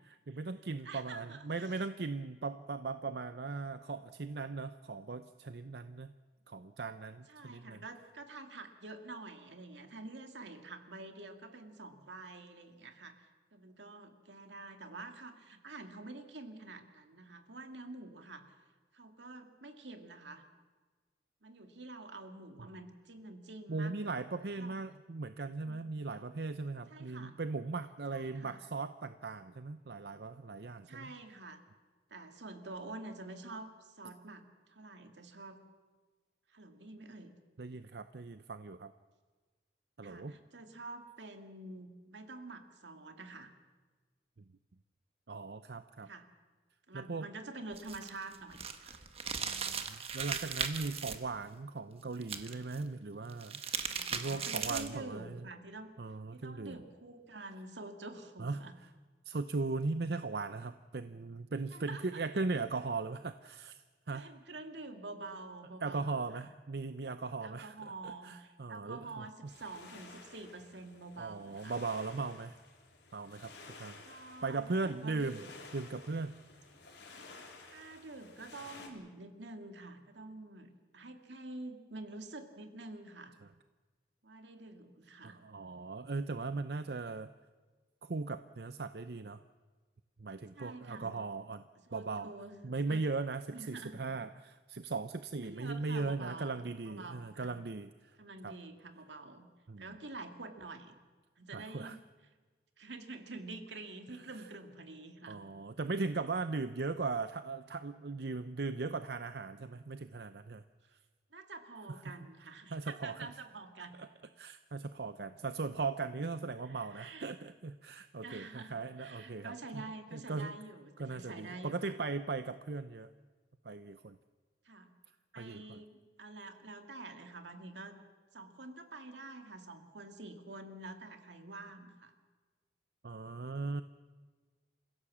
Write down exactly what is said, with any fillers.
หรือไม่ต้องกินประมาณไม่ต้องไม่ต้องกินประประประประมาณว่าของชิ้นนั้นเนอะของชนิดนั้นเนอะของจานนั้นใช่ชนิดนั้นค่ะก็ก็ทานผักเยอะหน่อยอะไรอย่างเงี้ยแทนที่จะใส่ผักใบเดียวก็เป็นสองใบอะไรอย่างเงี้ยค่ะคือมันก็แก้ได้แต่ว่าเขาอาหารเขาไม่ได้เค็มขนาดนั้นนะคะเพราะว่าเนื้อหมูอะค่ะเขาก็ไม่เค็มนะคะมันอยู่ที่เราเอาหมูอะมันจิ้มน้ำจิ้มหมูมากกว่ามีหลายประเภถ้าเราทมากเหมือนกันใช่ไหมมีหลายประเภทใช่ไหมครับมีใช่ค่ะเป็นหมูหมักอะไรใช่ค่ะ หมักซอสต่างๆใช่ไหมหลายหลายหลายอย่างใช่ใช่ไหมค่ะแต่ส่วนตัวอ้นเนี่ยจะไม่ชอบซอสหมักเท่าไหร่จะชอบฮัลโหลได้ยินไหมเอ่ยได้ยินครับได้ยินฟังอยู่ครับฮัลโหลค่ะจะชอบเป็นไม่ต้องหมักซอสนะคะอืมอ๋อครับครับค่ะมันแล้วพวก มันก็จะเป็นรสธรรมชาติหน่อยอืมแล้วหลังจากนั้นมีของหวานของเกาหลีเลยไหมหรือว่ามีพวกขเป็นเครื่ององหวานผลดื่มไม้ค่ะที่ต้องเออที่ต้องเครื่องดื่มดื่มคู่กันโซจูอะค่ะโซจูนี่ไม่ใช่ของหวานนะครับเป็นเป็นเป็นเครื่องเครื่องดื่มแอลกอฮอล์หรือเปล่าฮะเป็นเครื่องดื่มเบาๆแอลกอเบาฮอล์ไหมๆค่ะมีมีแอลกอฮอล์ไหม แอลกอฮอล์ เออแอลกอฮอล์สิบสองถึงสิบสี่เปอร์เซ็นต์อ๋อเบาๆค่ะเบาๆแล้วเมาไหมเมาไหมครับทุกครั้งก็ไปกับเพื่อนดื่มดื่มกับเพื่อนถ้าดื่มก็ต้องนิดนึงค่ะก็ต้องให้ให้มันรู้สึกนิดนึงค่ะใช่ ว่าได้ดื่มอ๋อค่ะอ๋อเออแต่ว่ามันน่าจะคู่กับเนื้อสัตว์ได้ดีเนาะหมายถึงพใช่วกแอลค่ะกอฮอล์อ่อนโซเบาจูๆไม่ไม่เยอะนะสิบสี่สิบห้าสิบสองสิบสี่ไม่ไม่เยอะไม่เยอะนะค่ะเบากำลังดีๆเออเบาๆค่ะกำลังดีครับกำลังดีค่ะเบาอืมๆแต่ก็กินหลายขวดหน่อยจะได้ หลายคน ถึงถึงดีกรีที่กลุ่มๆพอดีอ๋อค่ะแต่ไม่ถึงกับว่าดื่มเยอะกว่าทาทาดื่มดื่มเยอะกว่าทานอาหารใช่ไหมไม่ถึงขนาดนั้นใช่ไหม น่าจะพอกันค่ะ น่าจะพอกัน น่าจะพอกัน น่าจะพอกันสัดส่วนพอกันนี่ก็แสดงว่าเมานะโอเคคล้ายๆนะโอเคครับก็ใช้ได้ก็ใช้ก็ได้อยู่ก็น่าจะดีใช้ได้อยู่ปกติไปไปกับเพื่อนเยอะไปกี่คนค่ะไปไปกี่คนเอาแล้วแล้วแต่เลยค่ะบางทีก็สองคนก็ไปได้ค่ะสองคนสี่คนแล้วแต่ใครว่างค่ะอ๋อ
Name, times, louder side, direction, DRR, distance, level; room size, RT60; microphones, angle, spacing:
voice 1, 0.3-6.1 6.5-7.8 23.7-31.1 37.6-38.9 40.0-40.4 45.3-46.1 46.9-47.3 49.4-55.4 56.0-56.8 58.4-58.6 59.2-64.2 65.8-67.7 68.0-69.3 71.2-72.6 73.1-74.0 74.4-75.4 75.7-76.3 85.2-87.3 88.0-89.4 90.2-91.6 91.9-92.3 92.6-98.2 98.4-98.5 99.7-100.0 101.5-102.0 104.2-104.4 105.3-110.6 112.0-112.1 112.7-113.2 114.0-114.1 114.4-119.8 120.1-120.5 121.0-123.1 123.6-124.2 125.4-125.8 133.0-133.8, right 3 dB, 65° right, 11 dB, 0.6 m, -38 dB
voice 2, 0.8-1.6 7.3-18.5 18.9-20.5 21.4-24.1 24.6-24.8 25.6-25.8 26.1-26.3 26.9-27.4 28.1-28.6 30.9-31.6 32.1-35.6 36.5-37.3 40.0-43.5 46.1-46.3 46.9-49.0 53.9-55.9 56.3-58.7 61.7-62.3 64.1-66.4 67.4-71.7 74.0-75.5 77.7-83.4 84.2-85.4 90.5-91.1 91.9-93.0 93.5-94.0 95.4-97.6 98.2-99.5 99.8-101.0 101.4-102.0 102.8-105.4 111.3-114.0 116.6-117.4 118.2-122.0 124.6-124.9 125.3-128.0 128.3-132.1, right 2 dB, 85° right, 6 dB, 2.2 m, -48 dB
sound 1, 47.7-51.1 52.2-52.8 53.3-55.0, right 6 dB, 35° right, 1.4 m, -38 dB
sound 2, 69.5-78.9, left 3 dB, 75° left, 3.7 m, -54 dB
28.5 x 16.5 x 7.3 m, 1.4 s
head